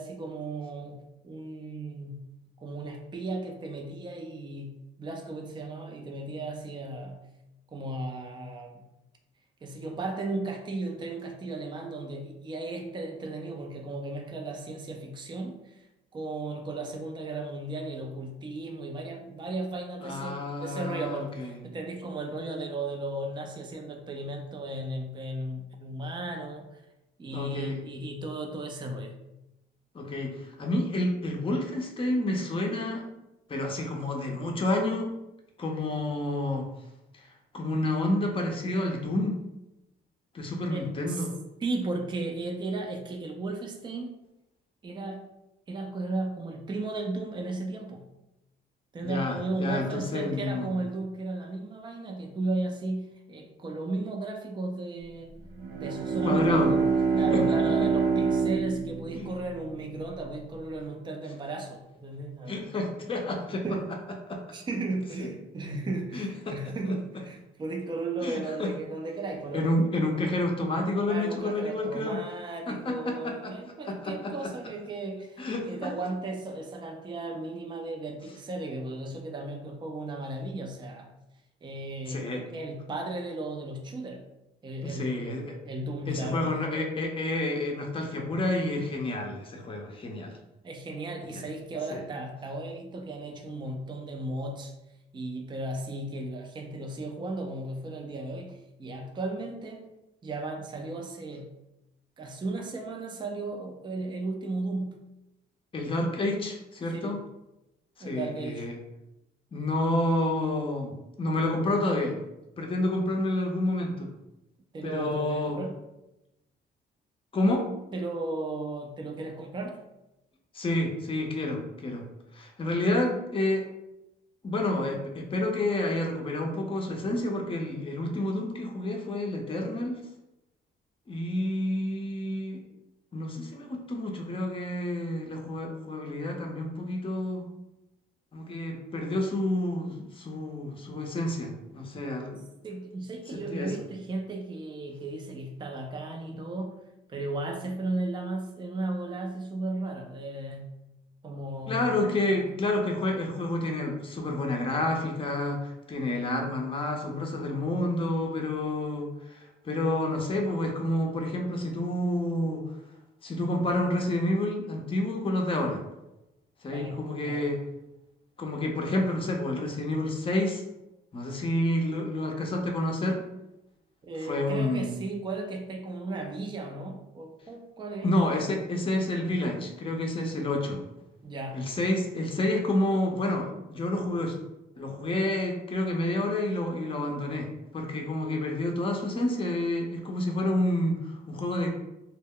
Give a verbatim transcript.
así como un, como una espía que te metía y Blazkowicz se llamaba y te metía así a, como a, qué sé yo, parte en un castillo, entre un castillo alemán donde, y, y ahí es entretenido porque como que mezclan la ciencia ficción con, con la Segunda Guerra Mundial y el ocultismo y varias, varias vainas de ese, de ese rollo. Ah, ok. Bueno, ¿entendés? Como el rollo de, lo, de los nazis haciendo experimentos en, en, en- en humanos Ok. y, y, y todo, todo ese rollo. Ok, a mí el, el Wolfenstein me suena, pero así como de muchos años, como, como una onda parecida al Doom de Super Eh, Nintendo. sí, porque e- era, es que el Wolfenstein era, era, era como el primo del Doom en ese tiempo. Tenía Ya, un ya, Wolfenstein entonces que era como el Doom, que era la misma vaina, que tú ibas así, eh, con los mismos gráficos de, de eso, solamente cuadrado. que, claro, claro, de los píxeles que podéis correr en un microondas, podéis correrlo en un test de embarazo. ¿Entendés? Ah. Sí. Podéis correrlo de donde, donde queráis, pues En un, no. en un cajero automático lo han Claro, un hecho correr cajero igual, creo. automático, eh, cualquier cosa que, que, que te aguante eso- esa cantidad mínima de, de píxeles, que por eso que también el juego es una maravilla, o sea, eh, Sí, el padre de, lo- de los shooters, el, sí, el, e- e- el Doom, o ese sea, juego no- es, es- es nostalgia pura y es genial, ese juego, es genial. es genial. Y sabéis que ahora Sí. hasta, hasta ahora he visto que han hecho un montón de mods, y, pero así que la gente lo sigue jugando como que fuera el día de hoy, y actualmente ya van, salió hace Hace una semana salió el, el último Doom. El Dark Age, ¿cierto? Sí, el Sí, Dark Age. eh, no, no me lo compró todavía. Pretendo comprármelo en algún momento. ¿Te lo, te lo quieres Pero, comprar? ¿cómo? ¿Te lo, te lo quieres comprar? Sí, sí, quiero, quiero. En realidad, eh, bueno, eh, espero que haya recuperado un poco su esencia porque el, el último Doom que jugué fue el Eternals y no sé si me gustó mucho. Creo que la juga- jugabilidad cambió un poquito, como que perdió su, su, su esencia. No sé, al- Sí, y sabes que yo, sentí yo he eso. visto gente que, que dice que está bacán y todo, pero igual se fueron en, la más, en una bola así súper rara. Eh, Claro como, que, claro que el, jue- el juego tiene súper buena gráfica, tiene las armas más asombrosas del mundo, pero, pero no sé, pues es como, por ejemplo, si tú, si tú comparas un Resident Evil antiguo con los de ahora, ¿sí? claro, Como claro. que, como que, por ejemplo, no sé, pues el Resident Evil seis, no sé si lo, lo alcanzaste a conocer, fue Eh, creo que un... sí. ¿Cuál es el que está como en una villa o no? ¿O cu- cuál es? No, ese, ese es el Village, creo que ese es el ocho. El Ya. seis el seis es como, bueno, yo lo jugué, lo jugué creo que media hora y lo, y lo abandoné, porque como que perdió toda su esencia, eh, es como si fuera un, un juego de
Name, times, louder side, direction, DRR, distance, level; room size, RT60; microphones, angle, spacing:
voice 1, 0.0-2.3 2.6-7.3 7.7-8.9 9.6-15.9 16.1-26.8 27.2-29.2 40.7-41.3 41.6-44.1 44.8-45.3 45.7-48.1 48.9-55.4 55.7-56.6 57.1-62.6 63.6-63.9 64.5-69.8 71.1-81.1 81.6-84.3 84.6-85.3 85.7-86.6 90.6-94.7 95.1-99.9 100.2-101.5 102.2-105.0 106.9-107.2 108.0-108.7 114.7-115.8 117.9-119.8 142.6-150.8 151.2-152.0 152.3-152.5 166.7-167.6 174.0-178.1 181.2-181.7, right 2 dB, 25° right, 3 dB, 0.4 m, -35 dB
voice 2, 20.0-21.6 27.3-27.8 29.9-33.1 33.5-35.2 35.6-36.7 37.1-37.2 37.5-39.4 40.3-41.3 49.0-50.7 56.2-56.7 57.3-57.4 59.1-59.3 62.5-63.6 64.3-64.4 65.2-65.3 66.1-66.6 66.9-67.0 68.2-68.7 69.5-72.2 72.7-73.5 73.8-74.3 75.4-75.9 82.1-82.4 84.8-85.6 86.1-90.4 91.3-91.4 91.9-92.0 105.7-107.2 108.0-108.7 109.5-112.2 112.6-114.1 114.8-115.6 117.3-117.7 120.5-122.0 122.3-123.7 124.4-130.0 131.1-132.6 133.1-137.5 138.3-142.4 143.3-143.7 151.7-162.6 163.2-165.8 166.6-167.6 168.4-170.6 171.1-173.2 174.2-174.9 178.0-180.8 181.5-184.4 184.8-191.7, left 1 dB, 25° left, 2 dB, 0.6 m, -29 dB
Bowed string instrument, 55.5-60.1, right 5 dB, 85° right, 0.5 m, -26 dB
2.1 x 2.0 x 3.6 m, 0.92 s
cardioid pair, 90°, 20 cm